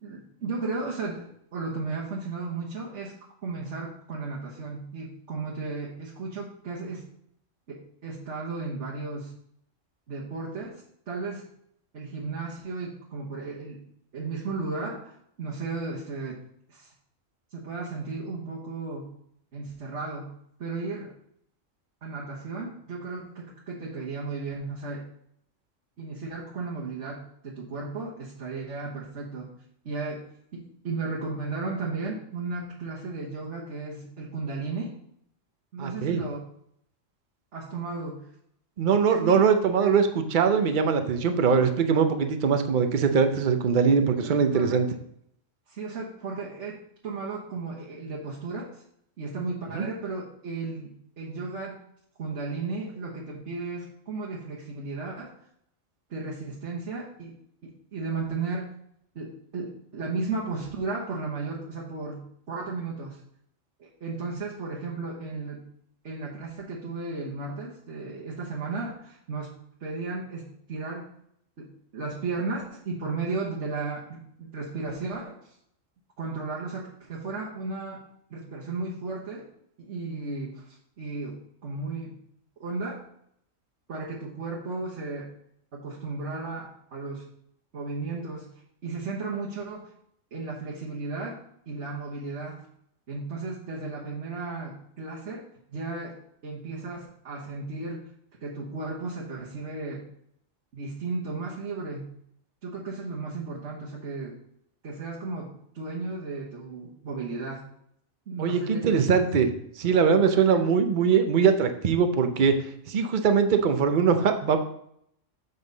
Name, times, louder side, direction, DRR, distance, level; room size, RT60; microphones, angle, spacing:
voice 1, 0.0-1.3 1.5-3.1 3.4-7.0 7.7-9.3 10.1-11.4 11.9-13.8 14.1-16.4 16.7-16.9 17.5-19.1 19.5-20.3 20.6-21.1 22.0-25.0 26.0-29.5 29.8-30.2 30.5-34.9 35.7-36.4 37.5-38.3 39.0-39.4 39.8-39.9 44.2-44.9 45.7-48.8 49.2-51.8 52.2-55.3 56.1-57.4 57.6-58.7 59.1-63.2 63.8-65.6 66.0-71.1 71.6-75.4 76.2-78.0 78.3-79.5 79.8-81.4 81.6-82.2 82.6-83.0 83.9-85.3 85.7-87.2 87.7-88.5 88.8-89.9 90.3-91.4 91.7-92.7 93.1-95.4 95.7-96.2 96.4-98.1 98.4-100.0 100.7-102.1 102.6-104.3 104.8-107.6 108.3-109.0 110.5-110.6, right 3 dB, 65° right, -5 dB, 1.5 m, -34 dB
voice 2, 35.8-36.2 38.8-44.9 49.7-49.9 108.4-109.5 109.8-112.5 112.9-114.6, right 6 dB, 45° right, 7 dB, 0.8 m, -22 dB
7.3 x 5.5 x 3.9 m, 0.72 s
omnidirectional pair, 1.3 m